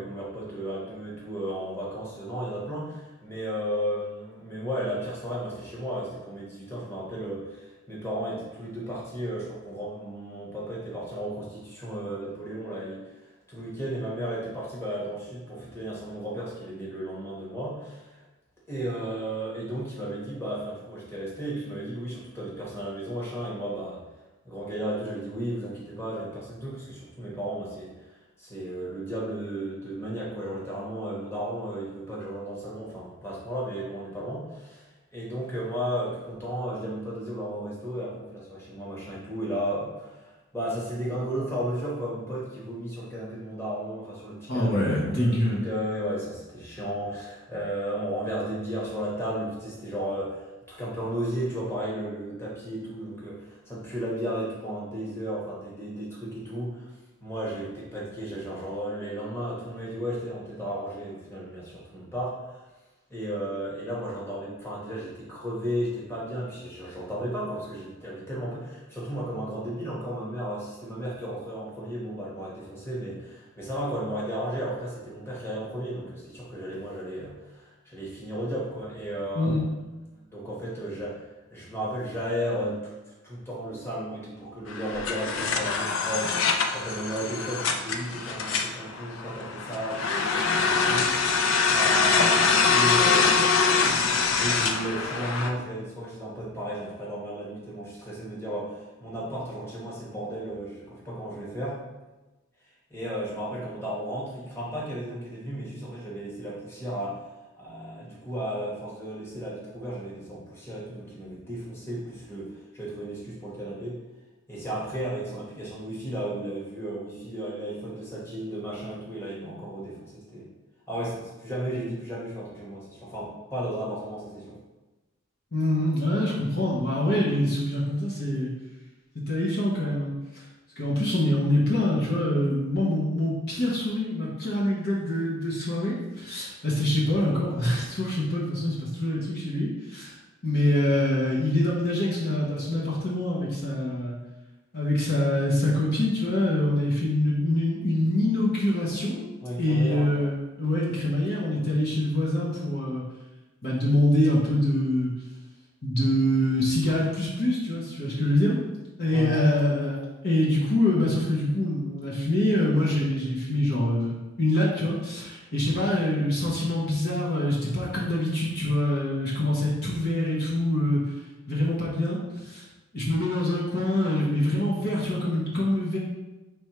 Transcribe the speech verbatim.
Les meilleurs potes, heu, un peu et tout, heu, en vacances, heu, non, il y en a plein. Mais, hem, mais ouais, la pire soirée, moi, c'était chez moi, c'était pour mes dix-huit ans. Je me rappelle, heu, mes parents étaient tous les deux partis, heu, je crois que mon grand mon mon papa était parti en reconstitution, heu, Napoléon, là, il tout le week-end et ma mère était partie, bah, dans le sud pour fêter l'anniversaire de mon grand-père parce qu'il est né le lendemain de moi. Et, euh, et donc il m'avait dit, bah, enfin, du coup, moi j'étais resté, et puis il m'avait dit, oui, surtout t'avais personne à la maison, machin, et moi, bah, grand gaillard et tout, j'avais dit, oui, vous inquiétez pas, j'avais personne et tout, parce que surtout mes parents, moi, c'est, c'est euh, le diable de, de maniaque, quoi. Genre, littéralement, euh, mon daron, euh, il veut pas que je rentre dans le salon, enfin, pas à ce point-là, mais bon, on n'est pas loin. Et donc, euh, moi, tout content, euh, je dis à mon pote, vas-y, on va au resto, et après, on fait la soirée chez moi, machin et tout, et là, bah, ça s'est dégringolé au fur et à mesure, quoi. Mon pote qui vomit sur le canapé de mon daron, enfin, sur le petit Ah canapé ouais, de, de dégueu. fauteuil, ouais, ça c'était chiant. Euh, on renverse des bières sur la table, tu sais, c'était genre euh, un truc un peu en osier, tu vois, pareil, le, le tapis et tout, donc euh, ça me puait la bière et tout pendant des heures, enfin, des, des, des trucs et tout. Moi, j'ai été paniqué, j'ai genre, genre, les lendemains, tout le monde m'a dit, ouais, j'étais en tête à arranger, au final, bien sûr, tout le monde part. Et, euh, et là, moi, j'endormais, enfin, déjà, j'étais crevé, j'étais pas bien, puis je- j'endormais pas, moi, parce que j'avais tellement peur. Surtout, moi, comme un grand débile, encore ma mère, euh, si c'était ma mère qui rentrait en premier, bon, bah, elle m'aurait défoncé, mais, mais ça va, quoi, elle m'aurait dérangé. Après, c'était mon père qui arrivait en premier, donc euh, c'est sûr que j'allais, moi, j'allais, euh, j'allais finir au diable, quoi. Et euh, Hmm. donc, en fait, euh, j'a- je me rappelle, j'aère euh, tout, tout le temps le salon et tout pour que le gars m'intéresse, que ça soit propre. Quand elle me des fois, c'était lui qui était un qui était un peu, pourquoi t'as fait ça, pourquoi tu fais ça et tout. Euh, et, et, et, euh, finalement, je vais- des fois que j'étais un peu pareil, j'arrive pas à dormir la nuit tellement je suis stressé de me dire euh, mon appart, je rentre chez moi, c'est le bordel, euh, je ne sais pas comment je vais faire. Et euh, je me rappelle quand mon daron rentre, il craint pas qu'il y avait des gens qui étaient venus, mais juste en fait j'avais laissé la poussière à, à- du coup à force de laisser la vitre ouverte, j'avais des sortes de poussière et tout, donc il m'avait défoncé, plus le, j'avais trouvé une excuse pour le canapé. Et c'est après avec son application de Wi-Fi là où il avait vu euh, Wi-Fi, euh, l'iPhone de Satine, de machin et tout, et là il m'a encore redéfoncé. C'était. Ah ouais, c'est- plus jamais, j'ai dit plus jamais je vais rentrer chez moi, c'est sûr. Enfin, pas dans un appartement, ça c'est sûr. Hmm, ouais, je comprends. Bah ouais, les souvenirs comme ça, c'est c'est terrifiant quand même. Parce qu'en plus, on est, on est plein, tu vois. euh, Moi, mon, mon pire souvenir, ma pire anecdote de, de soirée, bah, c'était chez Paul encore. Toujours chez Paul, de toute façon, il se passe toujours des trucs chez lui. Mais euh, il est emménagé avec son, dans son appartement avec sa, avec sa, sa copine, tu vois. euh, On avait fait une, une- une inauguration. Ouais, une Et crémaillère, ouais. euh, ouais, une crémaillère. On était allé chez le voisin pour euh, bah, demander un peu de, de cigarettes plus plus, tu vois, si tu vois ce que je veux dire. Et, Ouais. euh, et du coup, euh, bah, sauf que du coup, on a fumé. euh, moi, j'ai j'ai fumé genre euh, une latte, tu vois. Et je sais pas, euh, le sentiment bizarre, euh, j'étais pas comme d'habitude, tu vois. euh, Je commençais à être tout vert et tout, euh, vraiment pas bien. Je me mets dans un coin, euh, mais vraiment vert, tu vois, comme, comme le vert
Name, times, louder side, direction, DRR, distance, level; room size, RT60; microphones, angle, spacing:
voice 1, 0.0-13.0 13.5-18.2 18.7-24.0 24.4-27.9 28.4-56.9 57.2-62.6 63.1-81.2 81.5-82.9 83.2-91.3 91.7-101.8 102.9-107.2 107.6-114.0 114.5-120.5 120.9-124.6 149.4-150.2 159.1-159.4, right 1 dB, 10° left, -6 dB, 1.2 m, -34 dB
voice 2, 44.5-45.6 79.3-79.6 125.5-128.5 129.1-130.1 130.8-140.1 140.4-144.2 144.7-149.3 149.6-153.0 153.6-155.1 155.8-158.6 159.0-160.0 160.2-171.2 171.5-172.6 172.9-176.0, left 1 dB, 50° left, -5 dB, 1.0 m, -25 dB
sound 1, 84.7-95.5, left 5 dB, 70° left, 0.5 m, -24 dB
5.2 x 3.3 x 3.1 m, 1.1 s
head